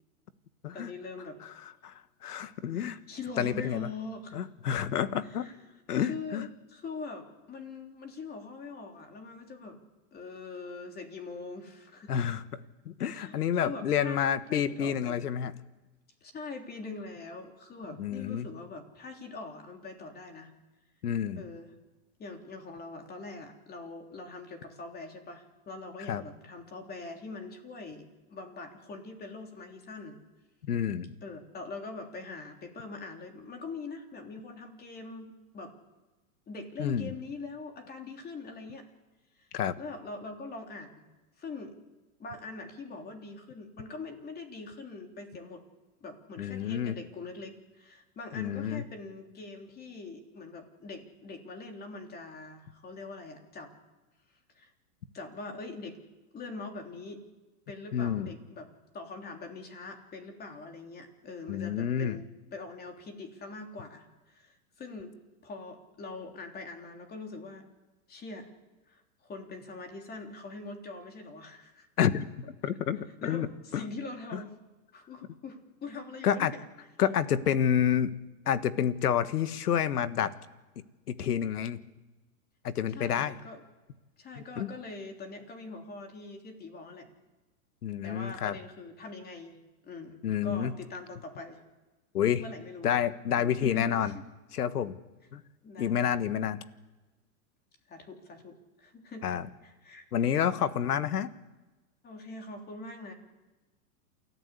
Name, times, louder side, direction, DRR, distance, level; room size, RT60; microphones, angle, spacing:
voice 1, 0.7-1.4 2.7-4.4 5.2-5.7 6.0-9.8 10.1-12.1 13.0-14.2 14.5-15.2 16.2-20.5 21.4-21.8 22.2-30.2 31.2-35.7 36.5-38.9 39.4-39.5 39.8-41.1 41.4-41.8 42.2-45.6 46.0-53.7 54.5-54.7 55.1-56.0 56.3-57.2 57.7-58.7 58.9-62.2 62.5-65.2 65.4-67.7 68.1-68.5 68.9-72.1 72.9-74.6 74.9-77.1 82.9-83.6 84.2-87.1 88.0-91.6 92.4-92.9 93.4-94.0 94.6-94.9 95.6-96.1 97.9-100.3 102.0-103.1, left 3 dB, 20° left, 4 dB, 3.3 m, -43 dB
voice 2, 2.2-3.0 3.4-3.9 4.3-5.5 5.9-6.5 12.1-12.6 12.8-15.5 18.0-18.5 21.0-21.4 26.1-26.2 30.6-31.1 36.8-37.1 39.5-39.8 46.4-47.0 48.3-48.8 57.9-58.3 61.5-62.2 72.0-72.3 72.6-73.8 74.3-74.4 76.2-76.5 77.0-78.1 78.4-80.3 81.1-81.8 82.6-83.3 84.4-84.7 87.8-88.6 90.2-90.7 92.1-92.4 92.8-94.1 94.5-95.0 95.3-95.4 95.8-96.6 99.2-99.5 100.1-101.3, left 9 dB, 85° left, 13 dB, 1.6 m, -29 dB
28.5 x 14.0 x 8.3 m, 1.2 s
hypercardioid pair, 135°, 45 cm